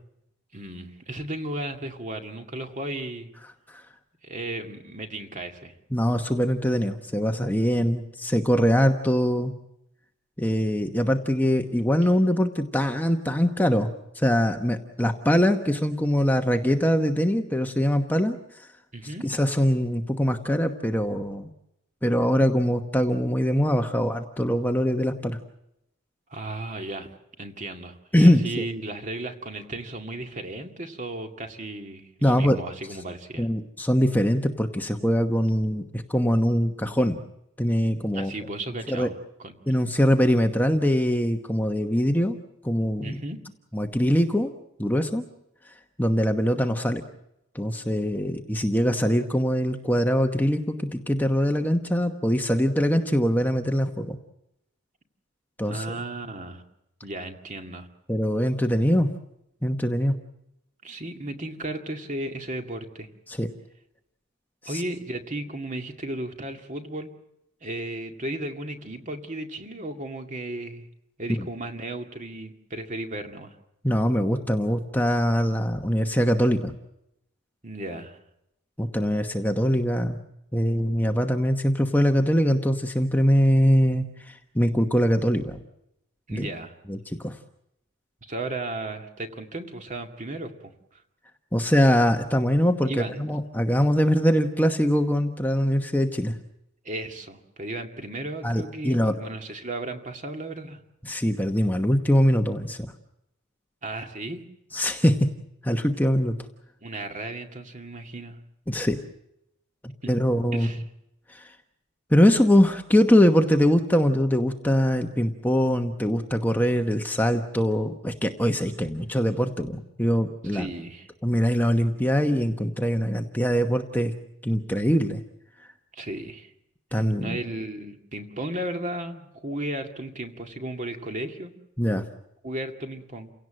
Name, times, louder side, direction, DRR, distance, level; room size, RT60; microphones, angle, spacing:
voice 1, 0.5-3.3 4.2-5.7 18.9-19.3 26.3-27.1 27.4-33.5 38.1-39.1 39.4-39.6 43.0-43.4 55.7-56.6 57.0-57.9 60.8-63.1 64.7-67.1 67.6-70.9 71.2-73.6 77.6-78.2 86.3-86.7 88.3-91.0 92.8-93.2 96.8-100.8 103.8-104.4 106.8-108.4 110.0-110.1 110.5-110.8 118.8-118.9 120.5-121.1 125.9-126.5 126.9-131.5 132.4-133.3, right 1 dB, 35° right, 5 dB, 2.2 m, -35 dB
voice 2, 5.9-9.6 10.4-13.9 14.1-18.7 19.2-21.5 22.0-25.4 28.1-28.6 32.2-32.6 33.4-37.2 37.6-38.3 38.9-39.1 39.7-42.4 42.6-43.2 43.7-44.5 44.8-45.2 46.0-47.0 47.5-54.2 55.6-55.8 58.1-59.1 59.6-60.2 63.3-63.5 64.6-64.8 71.4-71.5 73.8-76.7 78.8-80.2 80.5-85.6 86.3-86.5 86.9-87.4 91.5-96.3 98.4-99.1 101.0-102.9 104.7-105.3 105.6-106.4 108.7-109.0 110.1-110.7 111.3-111.5 112.1-120.7 121.2-124.1 124.4-125.2 126.9-127.4 131.8-132.0, equal, 10° left, 5 dB, 1.1 m, -23 dB
29.5 x 17.5 x 7.7 m, 0.84 s
head